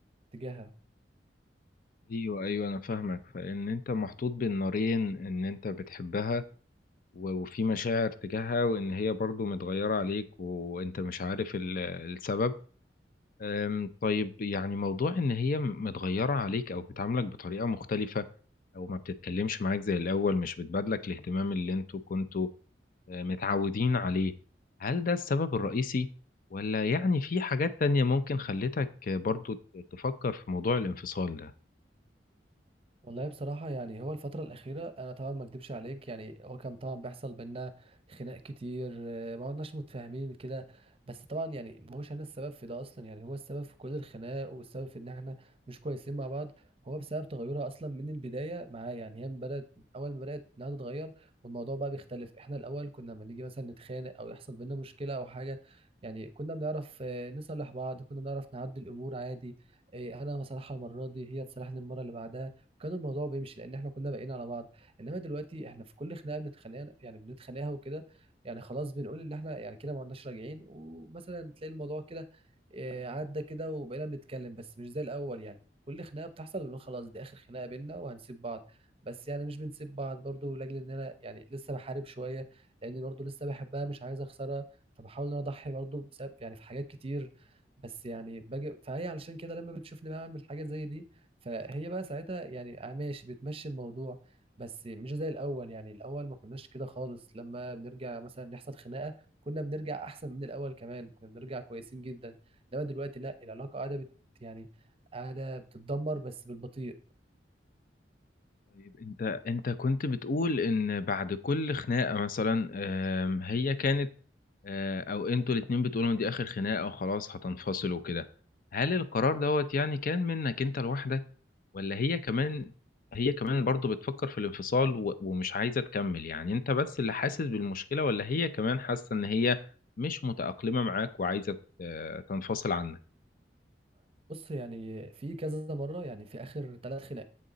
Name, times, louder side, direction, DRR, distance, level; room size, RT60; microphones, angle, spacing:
voice 1, 0.3-0.7 33.0-46.5 46.8-49.6 49.9-59.5 59.9-62.5 62.8-68.0 68.4-72.4 72.7-78.6 79.0-84.6 85.0-87.5 87.8-91.0 91.4-94.2 94.6-99.1 99.4-102.4 102.7-104.1 104.4-104.7 105.1-106.9 134.3-137.2, right 2 dB, 35° right, 11 dB, 0.7 m, -38 dB
voice 2, 2.1-6.4 7.1-12.5 13.4-18.3 18.7-21.8 22.1-22.5 23.1-24.3 24.8-26.1 26.5-31.5 108.8-114.1 114.6-118.3 118.7-121.2 121.7-122.7 123.1-129.6 130.0-133.0, left 4 dB, 50° left, 13 dB, 0.5 m, -30 dB
7.6 x 6.5 x 4.0 m, 0.41 s
head